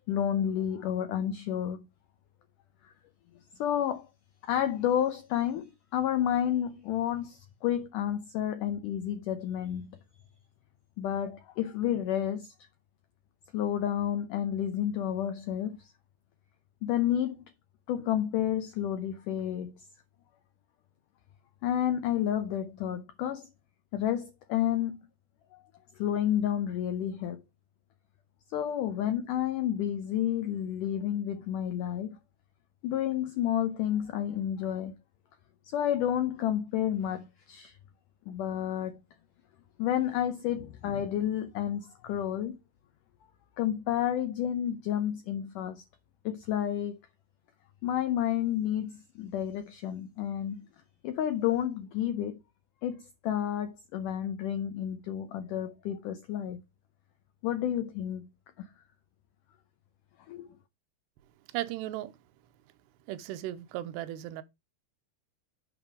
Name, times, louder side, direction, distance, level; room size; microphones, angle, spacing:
voice 1, 0.1-1.9 2.9-3.0 3.6-4.1 4.4-10.0 11.0-12.5 13.5-15.9 16.8-17.4 17.9-19.8 21.6-23.5 23.9-25.0 25.5-25.6 26.0-27.4 28.5-32.2 32.8-34.9 35.6-37.8 38.3-39.0 39.8-42.6 43.6-45.8 46.3-47.0 47.8-50.7 51.0-52.4 52.8-56.6 57.4-58.3 60.3-60.5, left 10 dB, 90° left, 1.8 m, -30 dB
voice 2, 61.5-62.1 63.1-64.4, right 14 dB, 90° right, 2.8 m, -36 dB
8.8 x 5.2 x 4.7 m
omnidirectional pair, 4.8 m